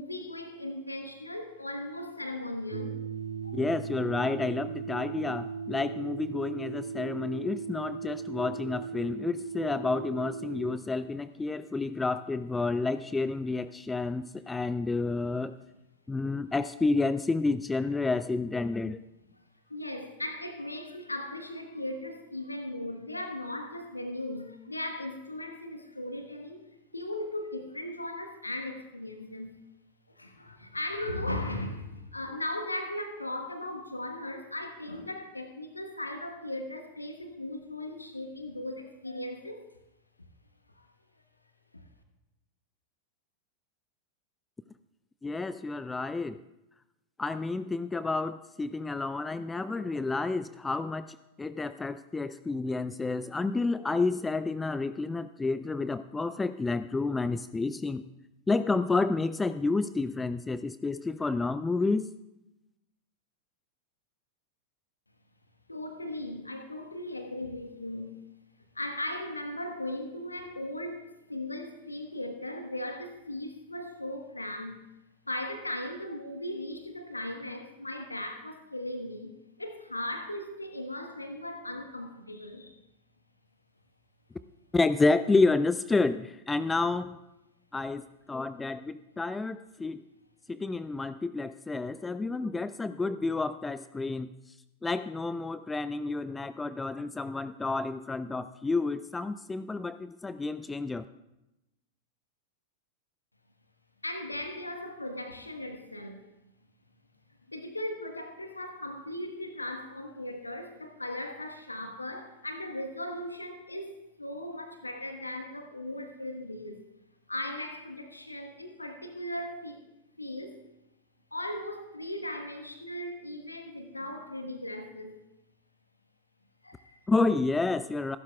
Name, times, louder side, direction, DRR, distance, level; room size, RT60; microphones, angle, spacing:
voice 1, 0.0-2.9 3.4-3.5 19.7-26.7 26.9-29.6 30.1-39.6 40.8-40.9 41.7-41.8 65.7-68.2 68.7-74.8 75.3-79.3 79.6-82.8 104.0-106.2 107.5-113.9 114.2-116.8 117.3-119.8 120.2-120.6 121.3-125.1 126.6-127.0, left 1 dB, 85° left, 6 dB, 1.2 m, -37 dB
sound 1, 2.7-10.8, right 6 dB, 55° right, 0.5 m, -37 dB
voice 2, 3.5-15.5 16.1-19.0 45.2-46.4 47.2-58.0 58.5-62.1 84.7-87.2 87.7-90.0 90.5-94.3 94.8-101.0 127.1-128.2, left 3 dB, 10° left, 14 dB, 0.4 m, -30 dB
26.0 x 12.5 x 2.3 m, 0.93 s
figure-of-eight pair, 90°, 0 cm